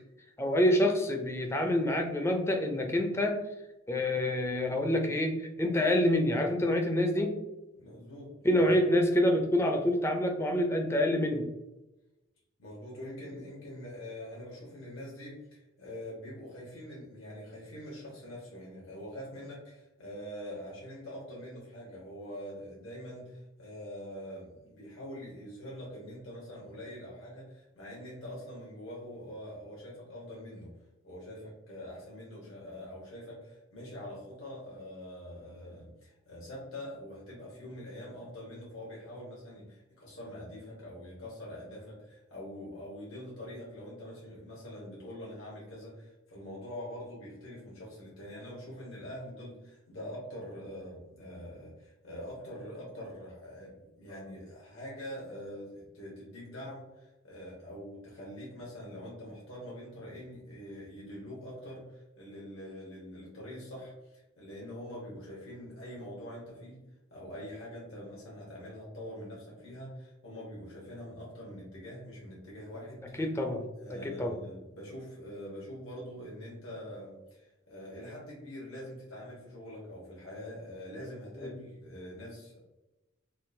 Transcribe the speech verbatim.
أو أي شخص بيتعامل معاك بمبدأ إنك أنت، آه، هقول لك إيه، أنت أقل مني. عارف أنت نوعية الناس دي؟ مظبوط. في نوعية ناس كده بتكون على طول تعاملك معاملة أنت أقل منه. مظبوط، ويمكن يمكن آه، انا بشوف ان الناس دي آه، بيبقوا خايفين من، يعني خايفين من الشخص نفسه، يعني هو خايف منك آه، عشان انت افضل منه في حاجة. هو دايما آه، بيحاول يظهر لك ان انت مثلا قليل او حاجة، مع ان انت اصلا من جواه هو هو هو شايفك افضل منه، هو شايفك آه، احسن منه، وشا- او شايفك ماشي على خطى آه، آه، آه، ثابتة، وهتبقى في يوم من الايام افضل منه. فهو بيحاول مثلا يكسر مقاديفك او يكسر اهدافك، او او يضل طريقك لو انت ماشي مثلا بتقول له انا هعمل كذا. فالموضوع برضو بيختلف من شخص للتاني. يعني انا بشوف ان الاهل دول ده اكتر آه، آه، آه، اكتر اكتر آه، يعني حاجة آه، ت- تديك دعم، آه، او تخليك مثلا لو انت محتار ما بين طريقين ي- يدلوك اكتر لل- لل- للطريق الصح. لان هما بيبقوا شايفين اي موضوع انت فيه، او اي حاجة انت مثلا هتعملها تطور من نفسك فيها، هما بيبقوا شايفينها من اكتر من اتجاه، مش من اتجاه واحد. أكيد طبعا، أكيد طبعا. أه بشوف أه بشوف برضو ان انت أه الى حد كبير لازم تتعامل في شغلك او في الحياة، أه لازم هتقابل أه ناس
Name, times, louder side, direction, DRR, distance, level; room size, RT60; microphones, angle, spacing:
voice 1, 0.4-3.4 3.9-7.4 8.4-11.5 73.2-73.7 74.2-74.4 81.4-81.5, left 1 dB, 15° left, 3 dB, 0.4 m, -27 dB
voice 2, 7.7-8.6 12.6-30.7 31.0-66.8 67.1-73.2 73.8-82.6, equal, 90° left, -5 dB, 1.1 m, -44 dB
3.7 x 2.3 x 2.6 m, 1.0 s
head